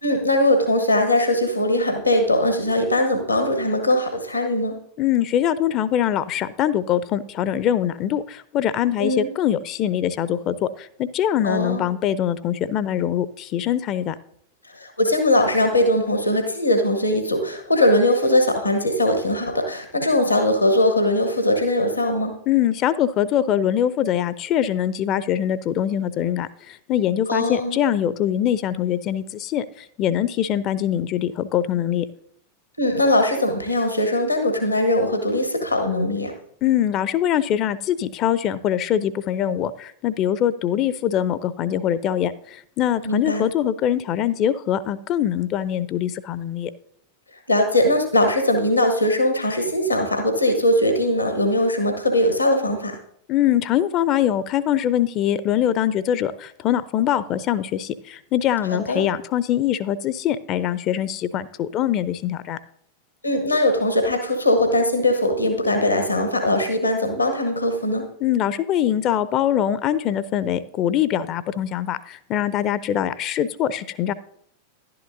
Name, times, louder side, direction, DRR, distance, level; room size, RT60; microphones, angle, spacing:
voice 1, 0.0-4.8 9.0-9.3 11.4-11.9 14.7-22.4 27.3-27.8 32.8-36.3 43.0-43.4 47.5-53.0 58.7-59.0 63.2-68.1, left 1 dB, 85° left, 5 dB, 1.2 m, -20 dB
voice 2, 5.0-14.2 22.5-32.1 36.6-46.7 53.3-62.6 68.2-74.1, left 10 dB, 35° left, 16 dB, 0.5 m, -23 dB
11.0 x 10.5 x 2.6 m, 0.68 s
figure-of-eight pair, 90°, 0 cm